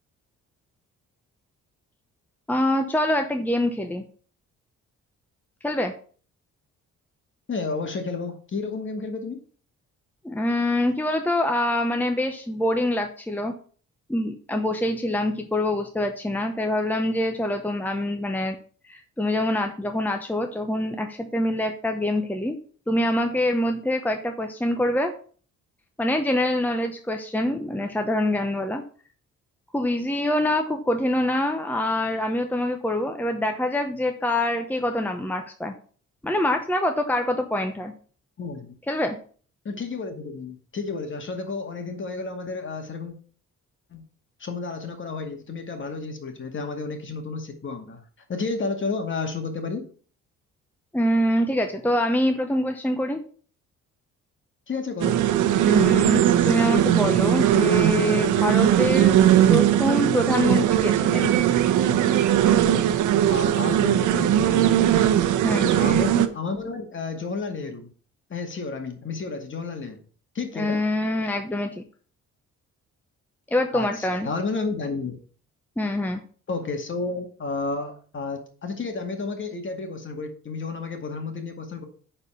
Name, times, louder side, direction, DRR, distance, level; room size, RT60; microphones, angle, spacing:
voice 1, 2.5-4.0 5.6-5.9 10.2-13.5 14.1-18.6 18.9-22.6 22.9-25.1 26.0-28.8 29.7-35.7 36.2-37.9 38.9-39.2 50.9-53.2 55.7-59.2 59.5-61.3 65.4-65.7 70.5-71.8 73.5-74.3 75.8-76.2, left 1 dB, 5° left, 5 dB, 0.9 m, -25 dB
voice 2, 7.5-9.4 38.4-38.7 39.6-43.2 43.9-44.0 44.4-48.0 48.3-49.9 54.7-55.2 63.3-64.9 65.6-67.9 68.3-70.0 70.3-70.8 73.7-75.1 76.5-81.8, left 4 dB, 40° left, 5 dB, 2.2 m, -31 dB
sound 1, 55.0-66.3, right 11 dB, 80° right, 0.9 m, -19 dB
9.6 x 4.4 x 5.6 m, 0.43 s
cardioid pair, 90°, 30 cm